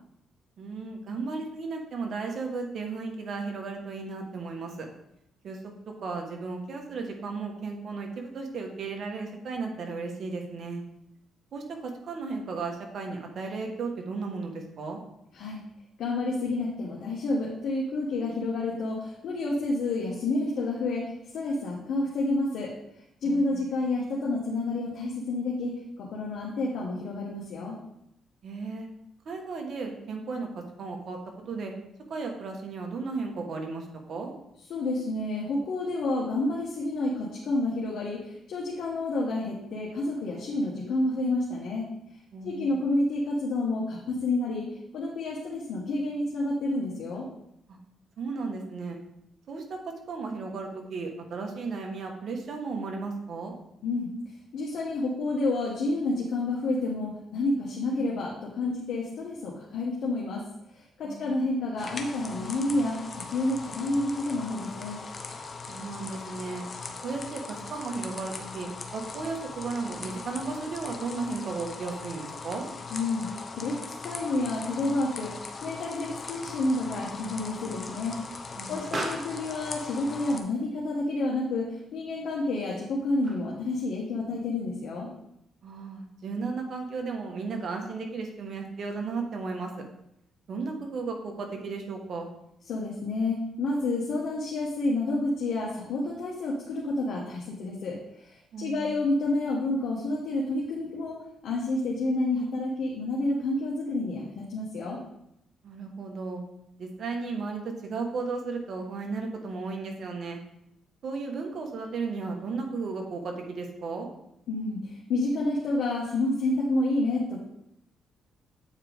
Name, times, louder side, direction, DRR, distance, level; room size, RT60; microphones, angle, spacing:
voice 1, 0.6-4.9 5.4-5.6 5.9-10.8 11.5-15.0 23.2-23.6 28.4-28.9 29.2-30.5 30.8-31.7 32.1-34.3 42.3-42.7 47.7-47.8 48.2-49.0 49.5-53.5 61.0-61.4 65.7-66.7 67.0-72.7 78.5-78.9 85.6-89.8 90.5-92.3 98.5-98.9 105.6-106.4 106.8-110.4 111.0-114.1, right 4 dB, 60° right, 2 dB, 1.4 m, -35 dB
voice 2, 16.0-22.7 23.2-27.8 34.7-41.9 42.4-47.3 53.8-54.1 54.5-60.4 61.0-65.0 72.9-73.3 73.6-73.8 74.0-78.2 78.7-85.1 92.7-101.2 101.4-105.0 114.5-117.4, left 2 dB, 70° left, -4 dB, 1.5 m, -29 dB
sound 1, 61.8-80.4, left 4 dB, 40° left, 0.8 m, -40 dB
Explosion, 78.5-83.7, right 2 dB, 30° right, 1.2 m, -44 dB
8.7 x 4.6 x 3.5 m, 0.78 s
cardioid pair, 90°, 0 cm